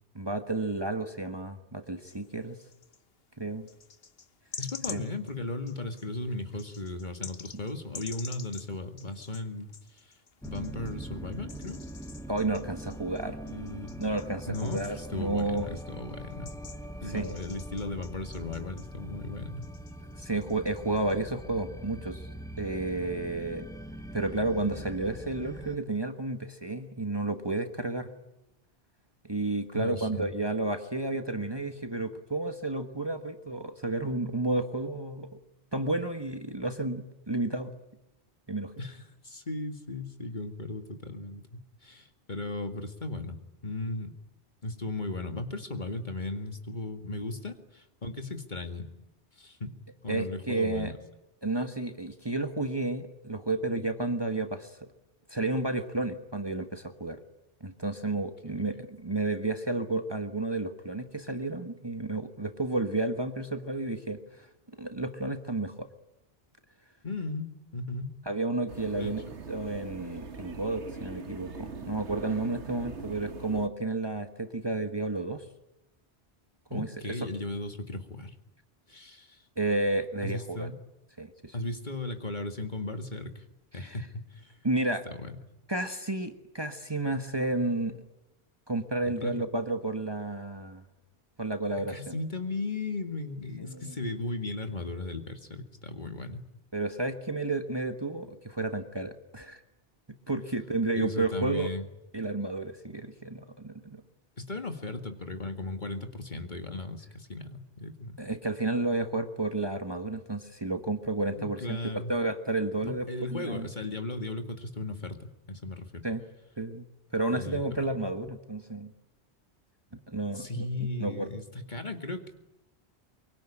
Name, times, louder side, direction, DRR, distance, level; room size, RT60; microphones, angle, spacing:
voice 1, 0.1-2.6 3.4-3.7 4.9-5.0 12.3-13.4 14.0-15.7 17.0-17.4 20.1-22.3 22.6-23.7 24.1-28.1 29.2-35.3 35.7-37.7 38.5-38.7 50.1-50.9 51.4-54.8 55.3-57.2 57.6-64.5 64.8-65.9 68.2-69.2 69.5-75.4 76.7-77.2 79.6-80.7 81.2-81.5 83.7-84.0 84.6-85.0 85.7-88.0 88.7-90.8 91.4-92.2 93.7-93.9 96.7-99.6 100.3-101.7 102.1-104.0 108.2-113.7 116.0-116.2 116.6-116.8 117.1-118.9 119.9-120.7 121.0-121.3, right 2 dB, 20° right, 7 dB, 1.4 m, -31 dB
sound 1, 2.1-3.1 3.7-11.0 11.3-19.4 19.6-21.4, left 5 dB, 60° left, 1.5 m, -48 dB
voice 2, 4.6-10.1 10.4-11.8 13.5-14.0 14.5-16.5 17.0-19.6 29.7-30.3 38.8-44.1 44.6-48.9 49.4-50.9 58.5-58.8 67.0-68.1 69.0-69.1 76.7-78.4 78.9-79.4 80.2-80.8 81.5-83.4 83.7-84.6 85.1-85.4 89.1-89.4 91.8-96.5 100.9-101.9 104.4-108.2 111.3-112.1 112.8-116.0 117.3-117.6 118.0-118.1 120.3-122.3, left 2 dB, 45° left, 6 dB, 2.2 m, -36 dB
sound 2, 10.4-25.8, right 1 dB, 5° left, 1.3 m, -42 dB
sound 3, 68.7-73.7, right 4 dB, 85° right, 1.6 m, -42 dB
24.0 x 23.5 x 10.0 m, 0.92 s
omnidirectional pair, 1.1 m